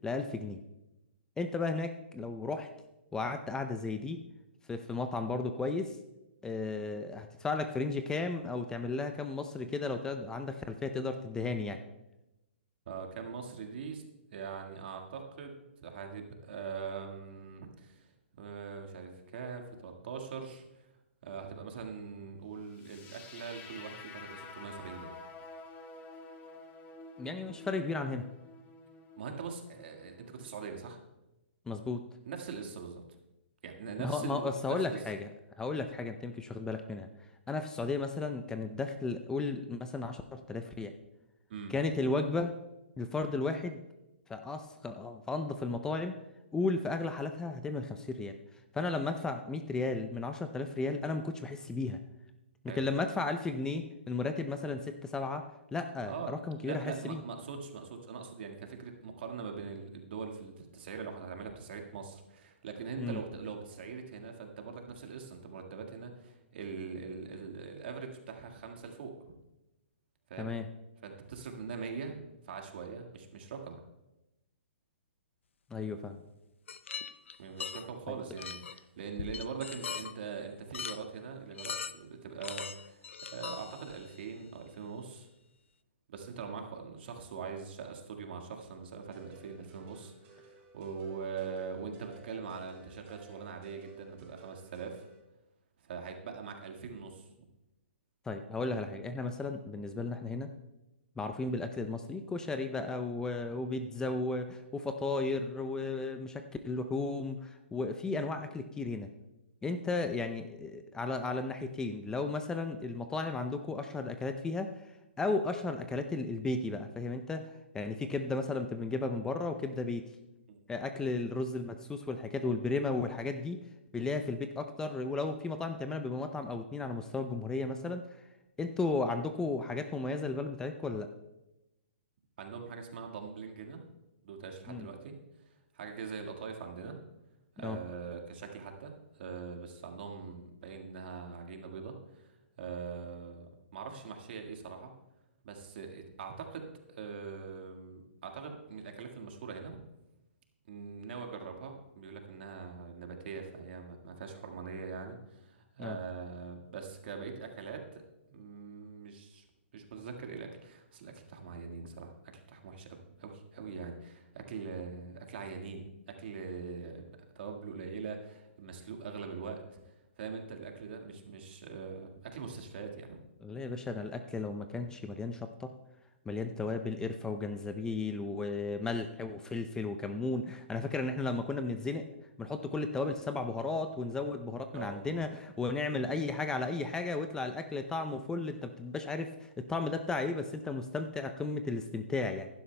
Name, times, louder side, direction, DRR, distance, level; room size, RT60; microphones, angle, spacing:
voice 1, 0.0-0.6 1.4-2.7 3.1-4.2 4.7-6.0 6.4-11.8 27.2-28.3 31.7-32.0 34.0-35.3 35.6-37.1 37.5-40.9 41.7-42.5 43.0-43.8 44.3-46.2 46.5-48.4 48.7-52.0 52.6-55.4 55.7-57.2 63.0-63.2 70.4-70.7 75.7-76.2 78.1-78.2 98.3-100.5 101.2-109.1 109.6-114.7 115.2-120.1 120.7-123.6 123.9-128.2 128.6-131.1 134.7-134.9 137.6-137.8 155.8-156.0 173.4-175.7 176.3-182.0 182.4-192.5, left 3 dB, 10° left, 7 dB, 0.5 m, -34 dB
voice 2, 12.9-14.0 14.3-18.1 18.4-20.9 21.2-25.1 29.2-31.0 32.3-33.0 33.6-35.0 41.5-41.8 52.7-52.8 56.1-69.2 70.3-70.5 71.0-73.8 77.4-85.3 86.1-95.1 95.8-97.3 120.5-120.6 132.4-133.8 134.2-135.1 135.7-137.0 137.5-142.3 142.6-144.9 145.4-149.8 150.7-158.0 158.3-159.4 159.7-165.9 166.2-173.2 184.7-185.2, right 5 dB, 60° right, 3 dB, 1.7 m, -42 dB
sound 1, 22.7-30.8, left 3 dB, 25° left, 1.1 m, -50 dB
sound 2, 76.7-77.9 78.4-78.8 79.2-80.1 80.7-81.0 81.5-82.2 82.4-84.1, left 6 dB, 80° left, 0.5 m, -40 dB
sound 3, 89.0-95.2, right 3 dB, 25° right, 4.5 m, -57 dB
16.0 x 11.5 x 2.2 m, 0.95 s
hypercardioid pair, 130°, 7 cm